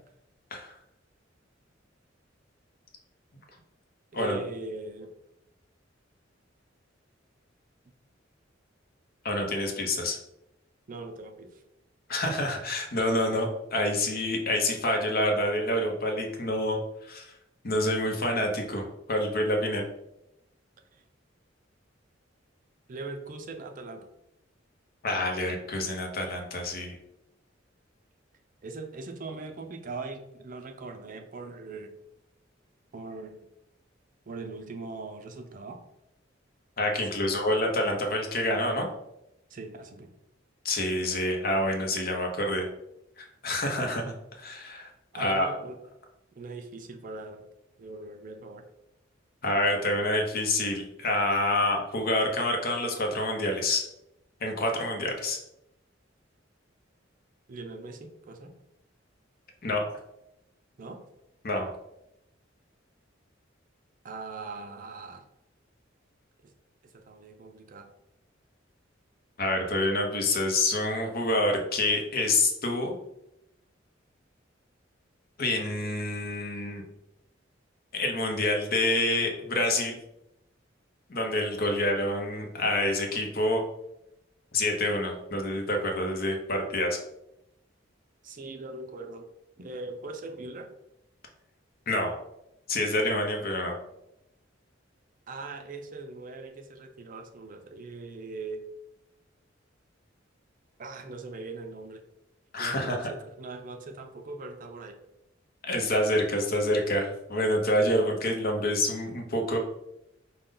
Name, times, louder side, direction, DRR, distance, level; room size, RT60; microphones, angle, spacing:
voice 1, 4.1-5.1 10.9-11.6 20.9-21.0 22.9-24.1 28.6-31.9 32.9-33.5 34.3-35.8 37.1-37.4 39.5-40.1 45.1-45.8 46.3-47.4 47.8-48.6 57.5-58.5 60.8-61.0 64.0-65.2 66.4-66.5 66.9-67.9 88.2-89.3 89.6-90.7 95.3-98.6 100.8-102.0 102.6-105.0, right 3 dB, 45° right, 5 dB, 0.5 m, -40 dB
voice 2, 9.2-10.2 12.1-17.3 17.6-19.9 25.0-27.0 36.8-38.9 40.6-42.7 43.2-45.5 49.4-53.9 54.4-55.4 59.6-59.9 61.4-61.7 69.4-73.0 75.4-76.8 77.9-80.0 81.1-83.6 84.5-87.0 91.9-92.2 92.7-93.8 102.5-103.0 105.6-109.6, left 1 dB, 50° left, 2 dB, 0.8 m, -27 dB
5.2 x 2.3 x 3.7 m, 0.85 s
head